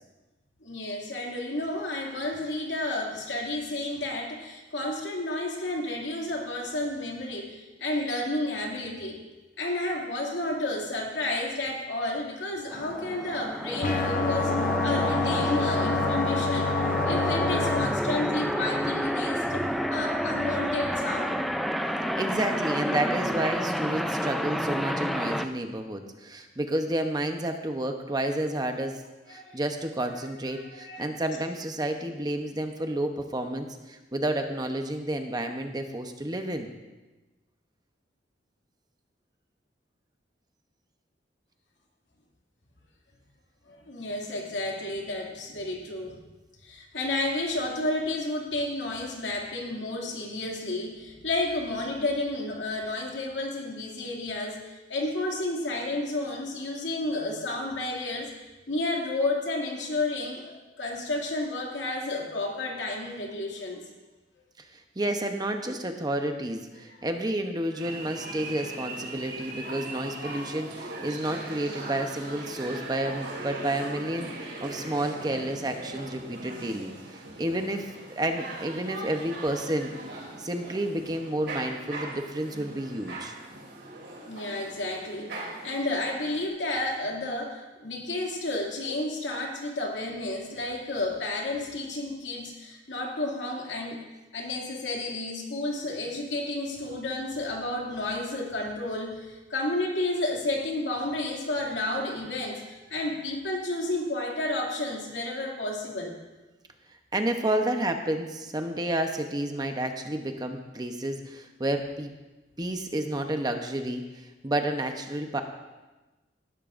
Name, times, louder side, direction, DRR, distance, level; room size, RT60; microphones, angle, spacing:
voice 1, 0.6-9.2 9.6-21.4 29.3-29.6 30.1-30.2 30.7-31.1 43.7-46.2 46.6-54.6 54.9-58.3 58.7-63.8 66.9-67.0 84.2-94.0 94.3-106.2, left 2 dB, 85° left, -1 dB, 2.5 m, -31 dB
sound 1, 12.7-25.5, equal, ahead, 0.5 m, -29 dB
sound 2, 13.8-17.9, left 3 dB, 50° left, 0.8 m, -27 dB
voice 2, 22.1-29.0 29.3-36.8 65.0-79.9 80.4-83.3 107.1-112.1 112.6-115.4, right 1 dB, 20° right, 5 dB, 0.8 m, -30 dB
sound 3, 67.8-86.5, right 2 dB, 80° right, 3.1 m, -40 dB
18.0 x 12.0 x 2.6 m, 1.1 s
head